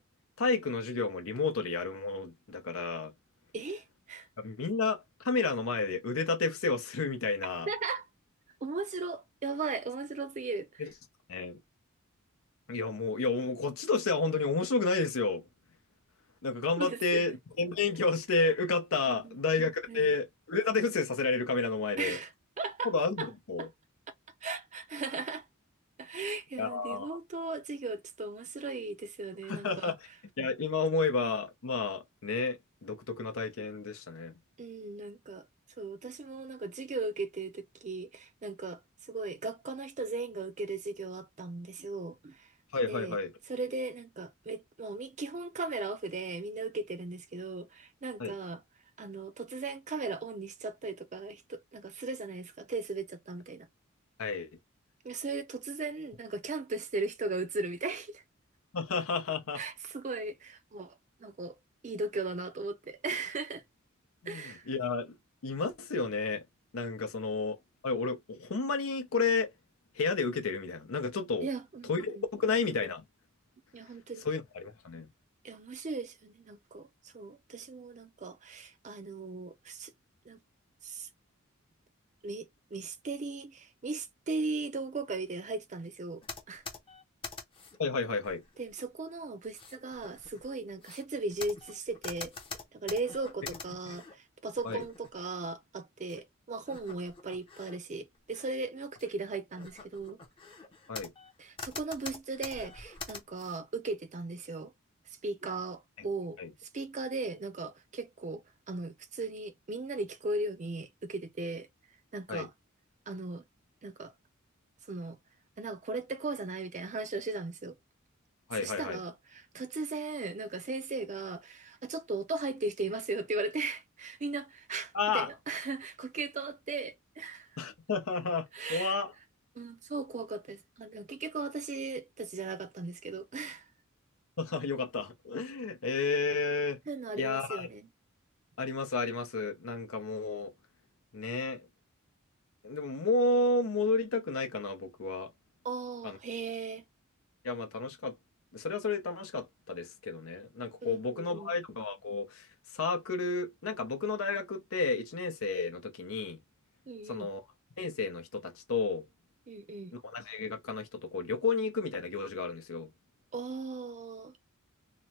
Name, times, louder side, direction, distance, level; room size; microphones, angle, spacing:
voice 1, 0.4-3.1 4.4-7.7 10.8-10.9 11.3-11.6 12.7-15.4 16.4-22.2 22.8-23.7 26.6-27.2 29.5-29.9 30.4-34.4 42.7-43.3 48.2-48.3 54.2-54.5 58.7-59.6 64.2-65.1 65.4-66.4 66.7-67.6 67.8-69.5 69.9-71.5 71.9-73.0 74.2-75.1 87.8-88.4 93.9-94.0 94.6-94.8 100.9-101.1 106.0-106.1 106.4-106.5 112.3-112.5 118.5-119.0 124.9-125.3 127.6-129.1 134.4-136.8 137.2-137.7 138.6-140.5 141.1-141.6 142.6-145.3 146.0-146.2 147.4-148.2 148.5-152.5 152.7-156.4 157.0-157.4 157.8-159.1 159.9-162.9, left 4 dB, 90° left, 0.7 m, -31 dB
voice 2, 3.5-4.3 7.7-8.1 8.6-10.9 16.8-17.3 19.1-19.4 19.9-20.1 22.0-22.3 22.6-22.9 23.2-23.3 23.6-23.7 24.4-25.4 26.0-29.9 34.6-35.4 35.8-38.8 39.1-42.5 42.9-43.2 43.5-48.6 49.0-53.7 55.0-58.2 59.6-60.9 61.2-61.6 61.8-63.6 64.3-64.7 71.4-72.2 73.7-74.3 75.4-79.9 80.3-80.4 80.8-81.1 82.2-86.6 88.6-92.3 92.7-100.2 101.4-104.7 105.2-106.4 106.7-111.7 112.1-112.5 113.1-113.4 113.8-114.1 114.9-115.2 115.6-117.8 118.5-127.5 128.5-129.0 129.6-133.7 136.9-137.9 145.6-146.8 150.8-151.5 156.9-157.3 159.5-159.9 163.3-164.4, right 3 dB, 35° right, 0.5 m, -37 dB
sound 1, 86.2-87.8 88.2-88.8 89.4-94.1 94.6-95.1 96.1-96.2 96.6-97.8 98.1-98.5 99.0-99.1 99.5-101.3 101.6-103.6, left 4 dB, 25° left, 0.6 m, -45 dB
3.0 x 2.1 x 2.8 m
head